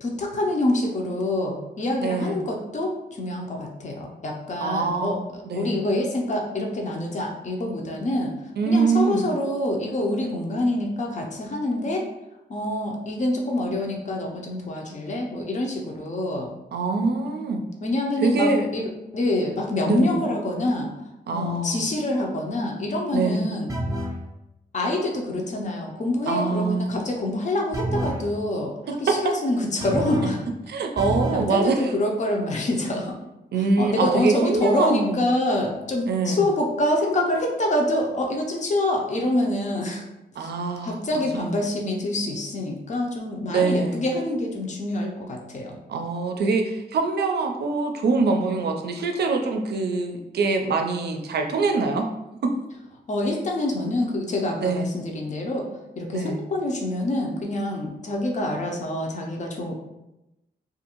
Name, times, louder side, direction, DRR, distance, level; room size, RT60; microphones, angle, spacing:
voice 1, 0.0-5.2 5.5-8.3 8.7-12.1 12.5-16.5 17.2-17.3 17.8-18.8 19.1-20.9 21.3-23.7 24.7-30.4 31.3-33.2 33.8-40.0 40.4-40.5 40.8-45.8 53.1-55.7 56.0-59.7, left 1 dB, 45° left, 0 dB, 0.5 m, -26 dB
voice 2, 2.0-2.4 4.6-5.8 8.6-9.3 16.7-17.6 18.2-18.7 19.9-20.2 21.3-21.8 23.1-23.5 26.3-26.9 29.1-29.2 30.7-31.9 33.5-35.3 36.1-36.4 40.4-41.6 43.5-44.1 45.9-52.1 52.4-52.5 54.6-54.9 56.1-56.4, right 4 dB, 80° right, 4 dB, 0.4 m, -24 dB
sound 1, 23.7-24.2 27.7-28.3 29.8-30.5 31.0-31.5, right 1 dB, 20° right, 0.4 m, -28 dB
2.6 x 2.4 x 2.9 m, 0.93 s
wide cardioid pair, 125°, 17 cm